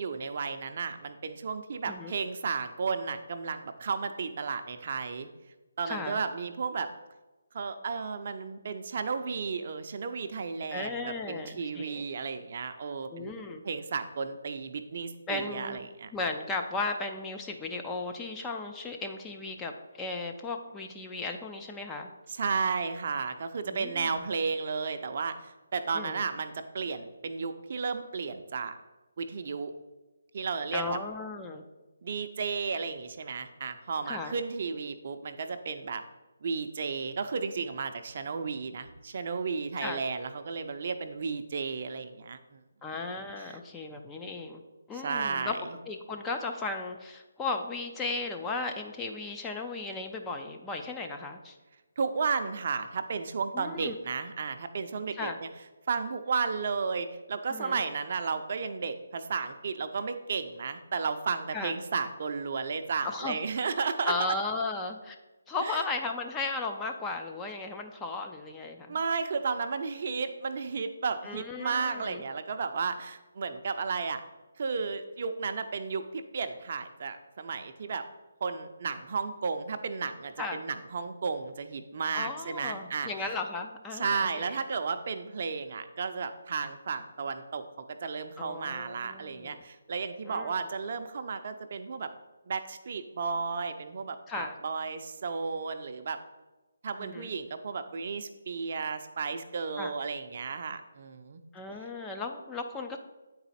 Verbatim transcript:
อยู่ในวัยนั้นน่ะมันเป็นช่วงที่แบอือบฮึเพลงสากลน่ะกำลังแบบเข้ามาตีตลาดในไทยตอนคนั้นก็แบบ่ะมีพวกแบบเขาเอ่อมันเป็น Channel V เออ Channel V อา Thailand แบบ โอเค เอ็ม ที วี อะไรอย่างเงี้ยเอออืเป็นมเพลงสากลตี Britney เป็น Spears อะไรอย่างเงี้ยเหมือนกับว่าเป็นมิวสิกวิดีโอที่ช่องชื่อ เอ็ม ที วี กับเอ่อพวก วี ที วี อะไรพวกนี้ใช่ไหมคะใช่ค่ะก็คือจะอืเป็นแนวเพลมงเลยแต่ว่าแต่ตออืมนนั้นน่ะมันจะเปลี่ยนเป็นยุคที่เริ่มเปลี่ยนจากวิทยุที่เราจะอ๋เรียกแบบอดีเจอะไรอย่างงี้ใช่ไหมอาพอมาขึ้นค่ะทีวีปุ๊บมันก็จะเป็นแบบ วี เจ ก็คือจริงๆอะมาจาก Channel V นะ Channel V ค่ะ Thailand แล้วเขาก็เลยมาเรียกเป็น วี เจ อะไรอย่างเงี้ยอืมอาโอเคแบบนี้นี่เองอืใชมแล้วปก่ติคุณก็จะฟังพวก วี เจ หรือว่า เอ็ม ที วี Channel V อันนี้บ่อยๆบ่อยแค่ไหนเหรอคะทุกวันค่ะถ้าเป็นช่วงอืตอนเด็กมนะอาถ้าเป็นช่วงเด็กๆเนี่ยค่ะฟังทุกวันเลยแล้วก็อือฮึสมัยนั้นน่ะเราก็ยังเด็กภาษาอังกฤษเราก็ไม่เก่งนะแต่เราฟังแต่เพลงค่ะสากลล้วนเลยจ้ะอ๋ออะไรอย่างเงี้ย อ๋อเพราะเพราะอะไรคะมันให้อารมณ์มากกว่าหรือว่ายังไงคะมันเพราะหรือยังไงคะไม่คือตอนนั้นมันฮิตมันฮิตแบบอืฮิตมากอะไรอย่างเงี้ยมแล้วก็แบบว่าเหมือนกับอะไรอะคือยุคนั้นน่ะเป็นยุคที่เปลี่ยนถ่ายจากสมัยที่แบบคนหนังฮ่องกงถ้าเป็นหนังอะจะเป็นหนัค่ะงฮ่องกงจะฮิตอ๋อมากใช่ไหมอาอย่างงั้นเหรอคะอาใช่โอเคแล้วถ้าเกิดว่าเป็นเพลงอะก็จะแบบทางฝั่งตะวันตกเขาก็จะเริ่มอ๋เข้ามาแล้วออะไรอย่างเงี้ยแล้วอย่างที่อืบอกว่าจะมเริ่มเข้ามาก็จะเป็นพวกแบบ Backstreet Boys เป็นพวกแบบค่ะอ่า Boyzone หรือแบบ ถ้าอือฮึเป็นผู้หญิงก็พวกแบบ Britney Spears Spice Girls อะไรค่ะอย่างเงี้ยค่ะอืมอาแล้วแล้วคุณก็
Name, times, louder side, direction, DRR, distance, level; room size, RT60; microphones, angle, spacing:
voice 1, 0.0-5.3 5.8-6.9 7.5-16.1 22.3-28.7 29.2-29.7 30.3-31.0 32.0-36.0 36.4-42.6 43.4-43.6 44.9-45.8 52.0-55.5 55.9-64.1 65.6-65.8 68.9-74.2 74.6-78.0 78.4-83.1 83.9-92.1 92.5-96.2 96.8-101.4, right 5 dB, 50° right, 8 dB, 0.5 m, -33 dB
voice 2, 5.9-6.2 10.7-12.0 13.1-13.6 15.3-15.8 16.1-22.1 23.7-24.1 25.9-26.2 30.7-31.6 34.1-34.3 39.8-40.0 42.8-44.6 44.9-45.5 45.9-51.6 53.5-54.0 55.1-55.4 57.5-57.8 61.5-61.7 63.0-63.4 64.0-65.2 65.5-69.0 71.2-72.2 80.4-80.6 82.1-84.6 88.4-89.6 90.2-90.6 94.3-94.5 97.0-97.3 99.8-99.9 101.5-103.0, left 3 dB, 10° left, 3 dB, 0.4 m, -35 dB
8.6 x 4.1 x 4.2 m, 1.1 s
figure-of-eight pair, 155°, 0 cm